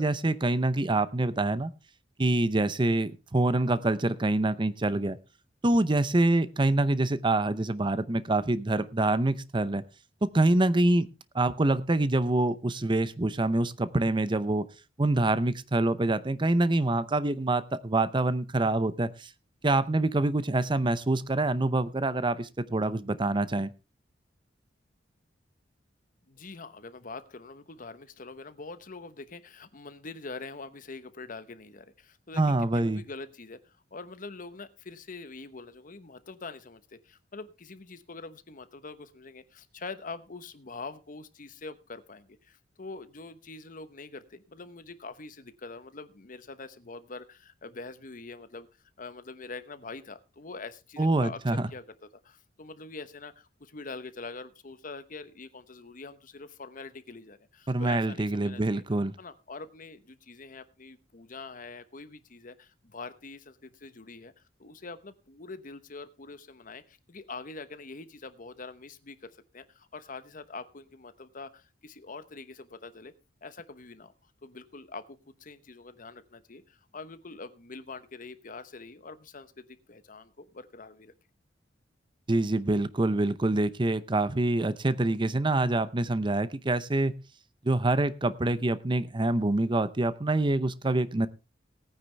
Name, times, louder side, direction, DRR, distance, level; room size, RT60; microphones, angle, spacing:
voice 1, 0.0-1.7 2.2-5.2 5.6-9.8 10.3-11.1 11.3-14.7 15.0-19.3 19.6-23.7 32.4-33.0 51.0-51.7 57.7-59.1 82.3-87.2 87.6-91.3, right 2 dB, 25° right, 15 dB, 0.7 m, -26 dB
voice 2, 26.3-48.7 49.0-51.8 52.2-58.8 59.2-73.1 73.4-81.1, left 3 dB, 50° left, 12 dB, 1.0 m, -44 dB
18.0 x 9.4 x 3.4 m, 0.29 s
head